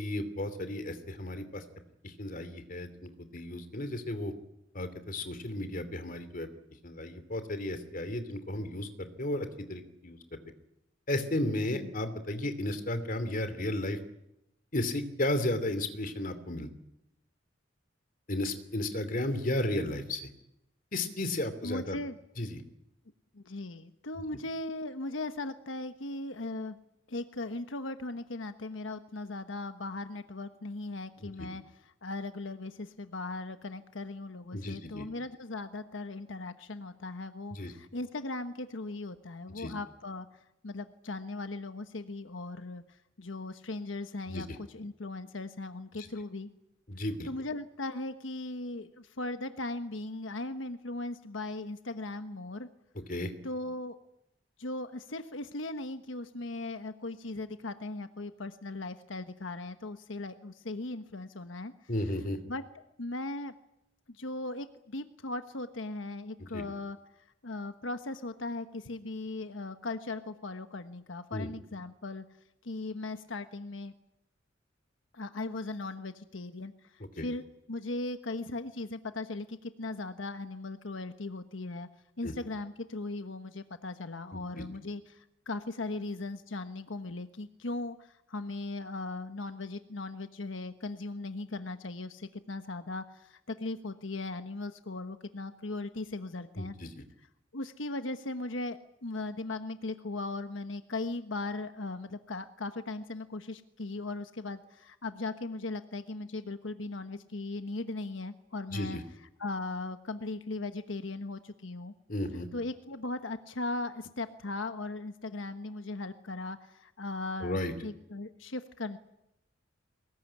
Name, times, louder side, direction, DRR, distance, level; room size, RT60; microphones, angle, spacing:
voice 1, 0.0-1.6 2.0-4.3 4.7-6.5 6.8-8.9 9.2-10.2 11.1-14.0 14.7-16.7 18.3-20.3 20.9-22.0 22.4-22.6 31.2-31.3 34.5-35.0 37.5-37.7 39.5-39.7 44.3-44.4 46.0-46.1 46.9-47.3 53.1-53.3 61.9-62.4 66.5-66.6 71.3-71.5 77.2-77.3 82.2-82.3 84.3-84.6 96.6-97.0 108.7-109.0 112.1-112.5 117.4-117.7, left 1 dB, 45° left, 10 dB, 2.8 m, -34 dB
voice 2, 21.6-22.2 23.3-26.8 27.1-40.3 40.6-46.5 47.2-52.7 53.4-54.0 54.6-61.7 62.4-62.6 63.0-63.5 64.1-67.0 67.4-72.2 72.6-73.9 75.1-81.9 82.2-96.7 97.5-109.0 109.4-111.9 112.5-119.0, left 2 dB, 90° left, 9 dB, 1.2 m, -38 dB
23.5 x 20.5 x 9.9 m, 0.85 s
head